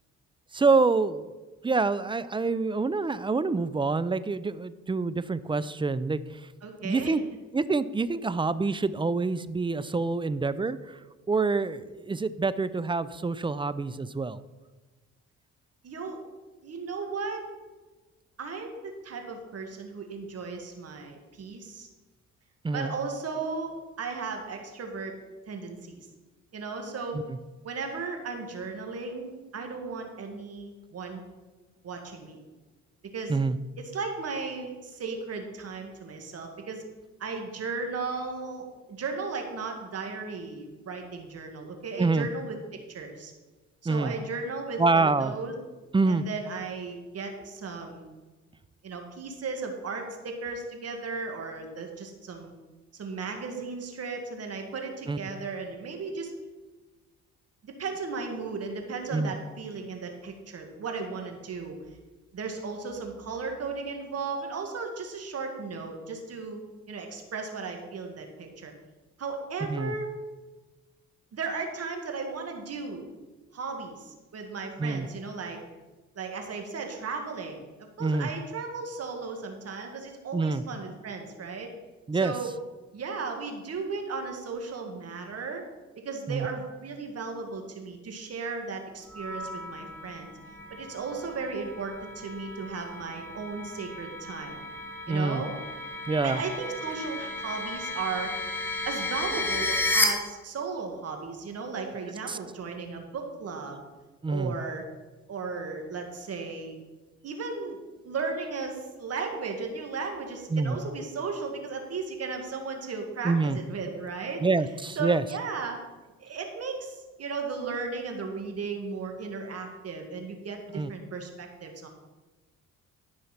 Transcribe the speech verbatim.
So yeah, I I wanna I wanna move on like to, to a different question. Like, you think Okay. you think you think a hobby should always be a solo endeavor, or is it better to have social hobbies as well? Yo, you know what? I'm the type of person who enjoys my peace, but Mm-hmm. also I have extrovert tendencies, you know? So Mm-hmm. whenever I'm journaling, I don't want anyone watching me because Mm-hmm. it's like my sacred time to myself because I journal journal like not diary writing journal, okay? I Mm-hmm. journal with pictures. So I Mm-hmm. journal with Wow. photos and Mm-hmm. then I get some, you know, pieces of art stickers together or the just some some magazine strips and then I put it Mm-hmm. together and it maybe just depends on my mood and depends on that feeling and that picture what I want to do. There's also some color coding involved and also just a short note just to, you know, express what I feel in that picture. Mm-hmm. However, there are times that I want to do hobbies with my friends, you know, like like as I've said, traveling. Of course, Mm-hmm. I travel solo sometimes, but it's always Mm-hmm. fun with friends, right? So, Yes. yeah, we do it on a social matter because they are Mm-hmm. really valuable to me to share that experience with my friends. But it's also very important to me to have my own sacred time, you know? Mm-hmm. And Yeah. I think social hobbies are as valuable as solo hobbies, you know, like for example, Yes. joining a book club Mm-hmm. or or let's say even learning a s- language, a new language is, can also be Mm-hmm. social because at least you can have someone to practice it Mm-hmm. with, right? Yes. So Yes. yeah, it makes, you know, the learning and the reading more interactive and you get different perspectives on.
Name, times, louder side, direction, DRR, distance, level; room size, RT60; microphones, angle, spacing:
voice 1, 0.5-1.3 1.6-6.2 6.8-7.2 7.5-11.0 11.3-14.4 22.6-22.9 27.1-27.2 33.3-33.6 42.0-42.3 43.9-44.1 44.8-45.3 45.9-46.2 55.1-55.2 59.1-59.3 69.7-69.9 74.8-75.1 78.0-78.3 80.3-80.6 82.1-82.3 86.3-86.5 95.1-95.4 96.1-96.4 102.3-102.4 104.2-104.5 110.5-110.8 113.2-113.6 114.4-115.2 120.7-120.9, right 3 dB, 15° right, 15 dB, 0.4 m, -26 dB
voice 2, 6.6-7.1 15.8-16.2 16.6-17.5 18.4-21.9 22.7-25.2 25.5-26.1 26.5-27.3 27.6-31.2 31.8-32.4 33.1-33.3 33.8-36.8 37.2-43.3 43.8-45.5 46.1-48.1 48.8-52.5 52.9-56.3 57.6-61.8 62.3-66.6 66.9-68.7 69.2-70.1 71.3-73.1 73.5-75.6 76.2-81.7 82.2-82.5 82.9-85.6 86.1-90.3 90.7-94.6 95.1-95.5 96.2-98.4 98.9-103.8 104.3-104.8 105.3-106.8 107.2-107.8 108.0-114.4 115.0-115.8 116.2-121.9, right 4 dB, 55° right, 3 dB, 1.9 m, -35 dB
sound 1, 89.1-100.0, left 2 dB, 5° left, 1.7 m, -33 dB
12.5 x 5.5 x 5.8 m, 1.2 s
cardioid pair, 90°, 30 cm